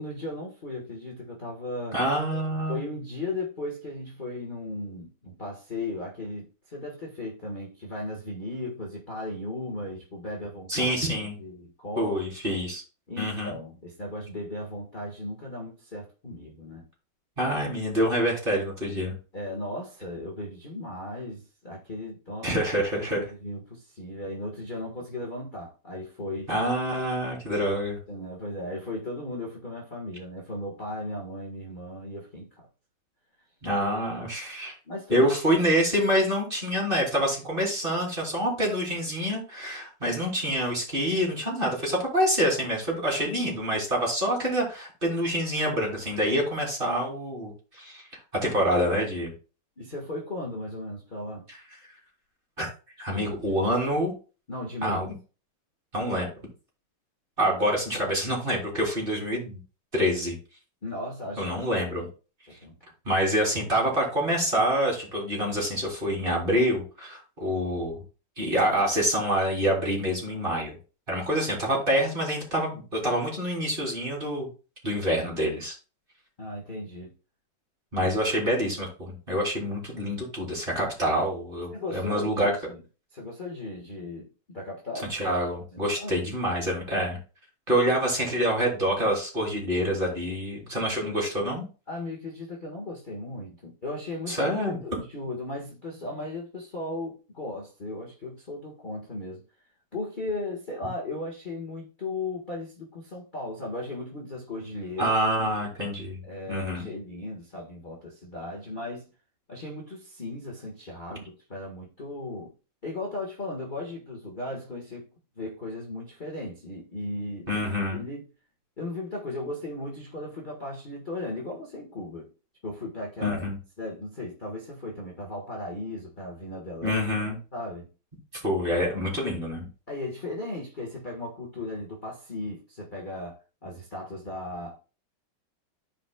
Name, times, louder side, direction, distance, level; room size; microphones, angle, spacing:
voice 1, 0.0-2.0 2.7-10.9 11.2-12.2 13.1-16.9 19.3-22.5 23.2-26.5 28.1-32.7 34.8-35.6 49.8-51.5 53.1-53.8 54.5-55.0 60.8-61.5 62.4-62.7 76.4-77.1 78.0-78.1 81.7-82.8 83.1-85.1 85.7-86.2 91.9-99.4 99.9-105.1 106.2-109.1 109.5-112.5 112.8-117.5 117.9-118.2 118.8-122.3 122.6-123.5 123.8-127.0 127.5-127.9 129.9-134.8, left 2 dB, 25° left, 1.4 m, -36 dB
voice 2, 1.9-2.8 10.7-11.4 12.0-12.8 13.2-13.5 17.4-19.1 22.4-23.2 26.5-28.0 33.6-34.7 35.1-48.0 48.4-49.3 52.6-52.7 53.0-54.1 54.8-55.1 55.9-56.3 57.4-59.6 59.9-60.4 61.4-62.1 63.0-68.0 68.4-70.8 71.1-74.5 74.8-75.7 77.9-82.5 85.1-87.2 87.7-91.7 94.3-94.8 105.0-106.2 106.5-106.9 117.5-118.0 123.2-123.6 126.8-127.4 128.4-129.7, equal, 25° right, 3.1 m, -26 dB
13.5 x 5.1 x 2.3 m
omnidirectional pair, 2.4 m